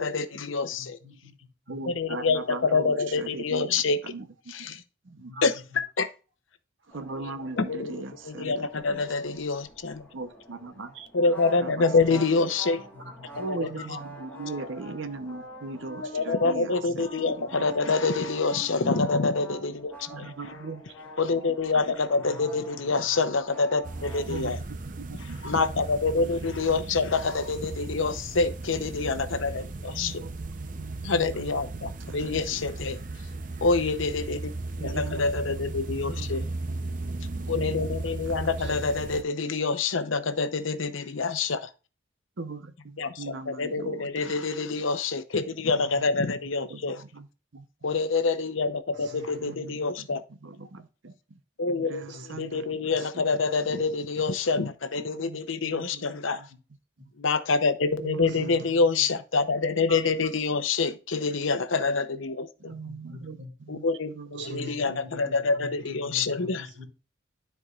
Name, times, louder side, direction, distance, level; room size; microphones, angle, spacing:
voice 1, 0.0-1.0 1.9-4.0 4.5-4.8 5.4-6.1 7.2-10.1 11.1-12.8 13.5-13.8 16.1-20.3 21.2-24.6 25.2-30.2 31.0-33.0 33.6-34.4 34.8-36.5 37.5-41.7 43.0-47.0 47.8-50.2 51.6-56.5 57.2-62.7 63.7-66.7, left 4 dB, 85° left, 0.8 m, -27 dB
voice 2, 0.7-1.3 1.7-1.9 5.2-5.8 12.0-12.2 12.9-14.0 16.9-17.0 22.2-23.2 32.6-32.7 38.6-38.7 45.7-46.5 48.9-49.6 52.1-52.4 52.9-53.0 56.5-56.6 57.0-57.1 58.3-58.7 59.9-60.0 62.7-63.5 64.3-66.9, left 2 dB, 65° right, 1.9 m, -44 dB
voice 3, 1.7-3.7 4.0-4.2 4.7-5.3 6.9-8.6 8.9-9.1 10.1-11.1 11.6-11.7 12.1-12.2 13.4-17.1 17.4-17.7 20.1-20.8 21.7-22.0 24.3-25.4 26.1-26.8 29.9-31.4 31.7-32.6 34.8-37.1 38.3-38.4 42.4-44.4 46.6-47.3 47.5-47.6 49.4-51.1 51.8-53.2 55.1-55.4 55.7-56.1 56.4-56.5 57.0-57.1 58.0-58.6 62.6-63.4 63.7-63.8 64.1-64.7, right 3 dB, 80° right, 0.8 m, -40 dB
sound 1, 6.9-24.3, equal, 10° left, 1.5 m, -45 dB
sound 2, 23.8-39.2, right 2 dB, 40° right, 0.6 m, -36 dB
13.0 x 4.6 x 2.4 m
head